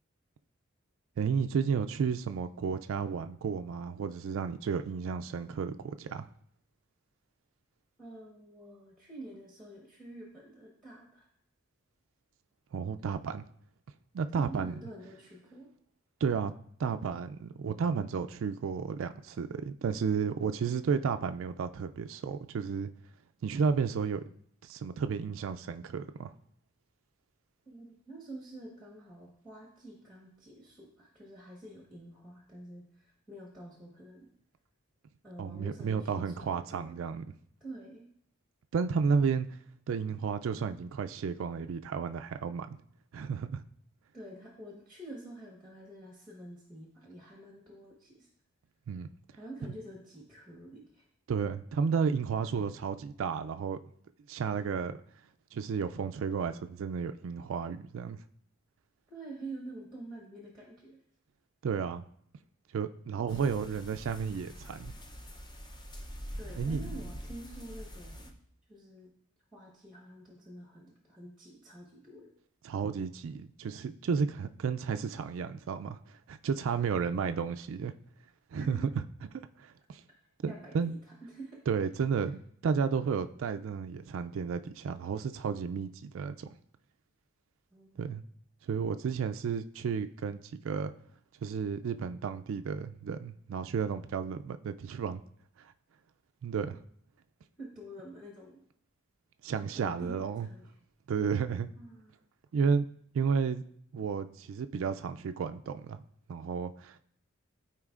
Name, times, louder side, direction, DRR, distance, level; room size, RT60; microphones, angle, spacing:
voice 1, 1.2-6.2 12.7-13.4 14.1-14.8 16.2-16.5 16.8-22.9 23.4-24.2 24.6-26.3 35.4-37.2 38.7-39.5 39.9-42.8 43.1-43.6 48.9-49.1 51.3-53.8 54.3-55.0 55.5-58.2 61.6-62.0 62.7-64.9 66.6-67.0 72.6-77.9 78.5-79.0 79.6-80.0 80.4-80.9 81.7-86.5 88.0-88.2 88.7-90.9 91.4-95.2 96.4-96.8 99.4-100.5 101.1-101.7 102.5-102.9 103.1-103.6 103.9-106.0 106.3-107.0, right 6 dB, 65° right, 9 dB, 0.3 m, -32 dB
voice 2, 8.0-11.3 14.3-15.7 27.7-34.3 35.2-37.1 37.6-38.1 44.1-48.3 49.3-51.0 59.1-61.0 66.4-68.3 68.7-69.1 69.5-72.3 78.6-78.9 80.5-81.6 87.7-87.9 97.6-98.6 99.7-100.6 101.7-102.2, right 1 dB, ahead, -2 dB, 1.2 m, -48 dB
sound 1, 63.3-68.3, equal, 20° left, 0.5 m, -44 dB
13.0 x 4.4 x 2.4 m, 0.66 s
head